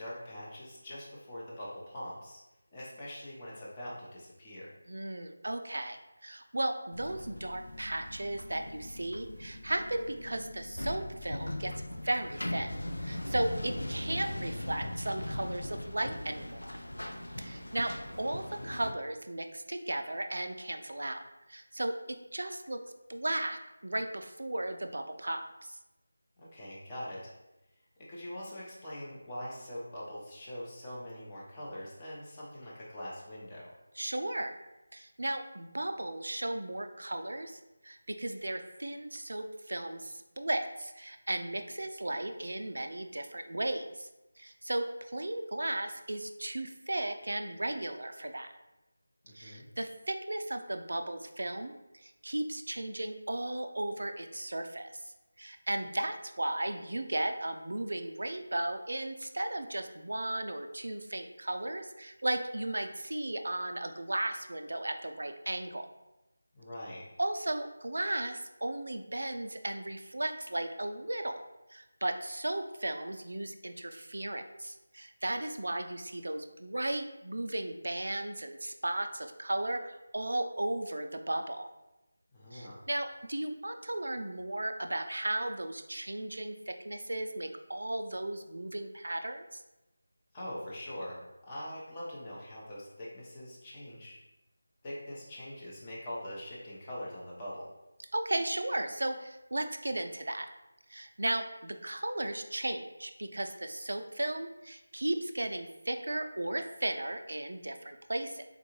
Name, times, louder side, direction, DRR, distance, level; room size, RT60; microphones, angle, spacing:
voice 1, 0.0-2.4 2.7-4.7 26.4-27.3 28.0-33.7 49.3-49.7 66.5-67.1 82.3-82.8 90.3-94.2 94.8-97.7, left 1 dB, 20° left, -6 dB, 0.7 m, -43 dB
voice 2, 4.9-12.7 13.0-16.8 17.4-21.2 21.5-21.9 22.3-22.8 23.1-25.8 34.0-34.6 34.9-44.1 44.4-48.5 49.3-51.7 52.0-65.9 67.2-71.4 71.7-81.7 82.5-89.6 98.1-100.5 100.9-108.4, right 1 dB, 70° right, 7 dB, 0.3 m, -35 dB
sound 1, 6.9-18.9, left 1 dB, 85° left, 0.4 m, -40 dB
3.7 x 2.3 x 2.9 m, 0.96 s
figure-of-eight pair, 170°, 0 cm